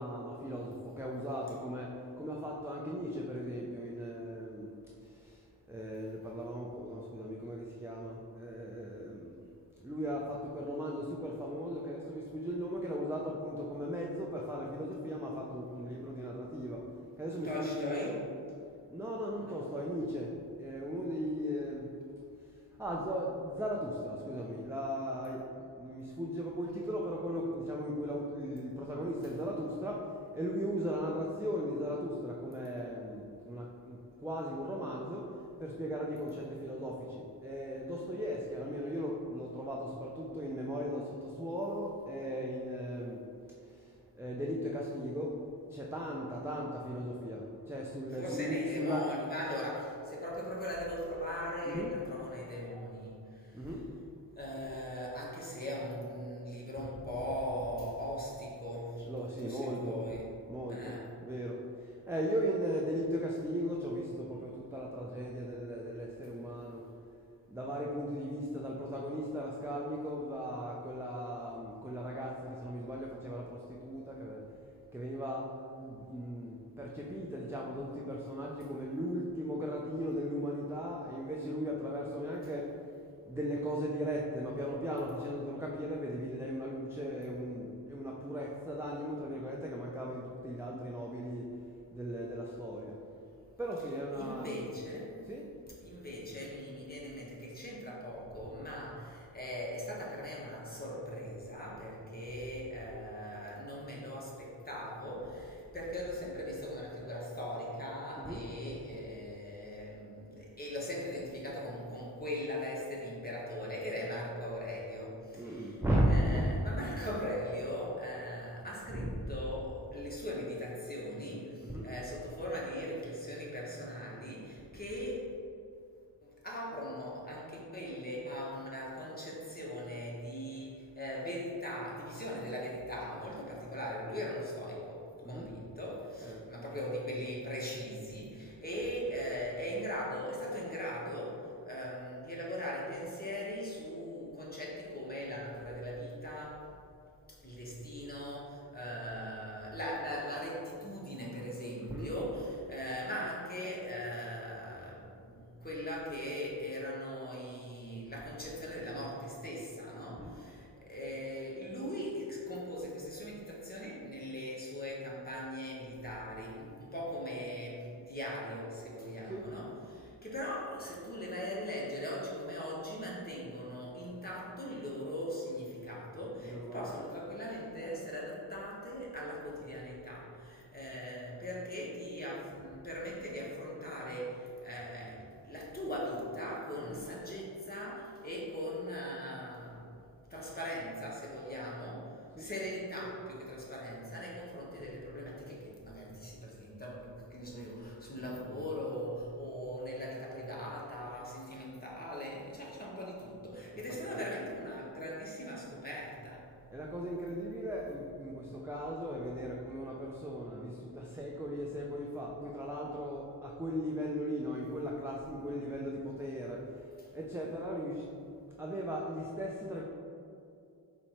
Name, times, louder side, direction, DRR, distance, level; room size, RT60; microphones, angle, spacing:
voice 1, 0.0-4.7 5.0-9.4 9.8-18.3 18.9-21.9 22.4-25.5 25.7-43.2 43.6-49.1 51.6-52.0 53.5-53.9 57.0-57.2 59.0-60.0 60.5-66.9 67.5-74.6 74.9-82.9 83.3-91.6 91.9-93.0 93.6-94.7 95.2-95.5 108.2-108.5 115.3-116.5 118.9-119.4 121.6-122.0 135.2-135.5 136.2-136.4 151.8-152.2 160.1-160.3 169.3-169.5 176.4-177.0 186.8-187.1 192.4-192.5 203.7-204.2 206.7-218.1 218.6-219.8, equal, 5° right, -3 dB, 0.5 m, -37 dB
voice 2, 17.4-18.2 19.4-19.7 48.2-53.7 54.3-60.2 60.7-61.0 94.1-95.2 95.8-115.8 116.1-125.3 126.4-146.7 147.4-189.9 190.3-206.5, equal, 20° left, -4 dB, 1.3 m, -40 dB
4.2 x 2.8 x 4.3 m, 2.5 s
cardioid pair, 50°, 44 cm